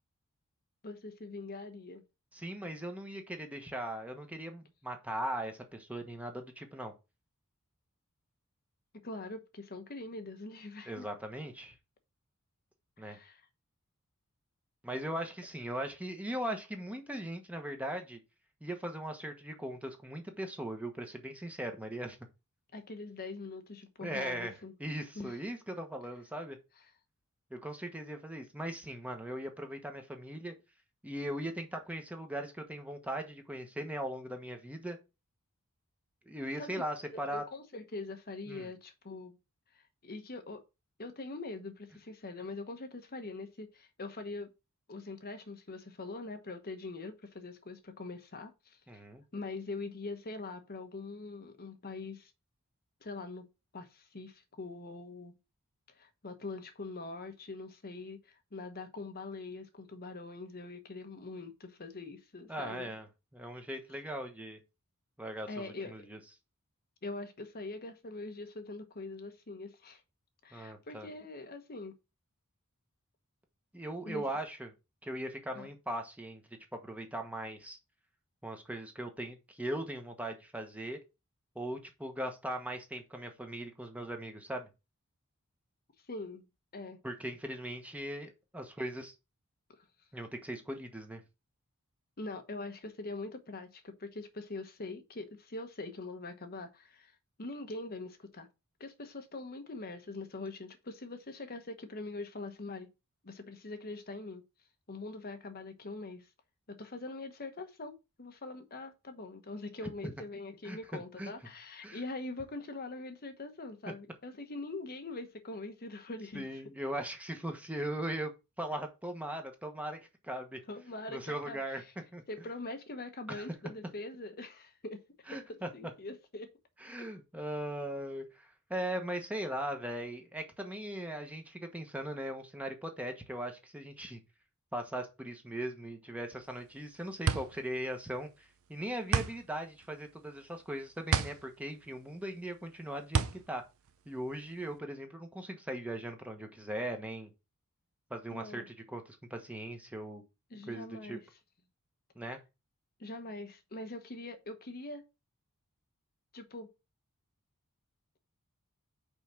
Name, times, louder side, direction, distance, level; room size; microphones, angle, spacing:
voice 1, 0.8-2.0 9.0-11.0 13.0-13.5 22.7-24.7 25.1-25.4 36.6-36.8 37.1-39.4 39.7-40.6 41.0-44.5 44.9-49.0 49.3-52.3 53.0-55.4 55.9-62.9 65.5-66.1 67.0-70.0 70.4-72.0 74.0-74.2 75.5-75.7 86.1-87.0 89.7-89.8 92.2-98.5 98.8-102.9 103.2-104.4 104.9-106.3 106.7-116.6 120.7-121.8 122.3-125.0 125.3-126.5 127.0-127.1 148.3-148.7 150.5-151.3 153.0-155.1 156.3-156.7, left 2 dB, 45° left, 1.0 m, -43 dB
voice 2, 2.3-6.9 10.9-11.7 13.0-13.2 14.8-18.2 18.6-22.2 24.0-24.5 24.8-26.6 27.5-30.5 31.0-35.0 36.3-37.4 38.5-38.7 48.9-49.2 62.5-63.1 63.3-64.6 65.2-66.2 70.5-71.1 73.7-74.7 75.0-76.4 76.7-77.8 78.4-81.0 81.5-84.7 87.0-89.1 90.1-91.2 110.0-110.1 110.6-111.3 111.8-112.0 116.3-118.3 118.6-120.6 121.1-121.8 122.1-122.2 123.3-123.5 125.3-125.7 126.8-134.2 134.7-143.6 144.1-147.3 148.1-150.2 150.7-151.2 152.2-152.4, right 1 dB, 5° right, 1.1 m, -39 dB
sound 1, 136.4-144.8, right 5 dB, 70° right, 0.6 m, -34 dB
5.4 x 4.9 x 6.0 m
head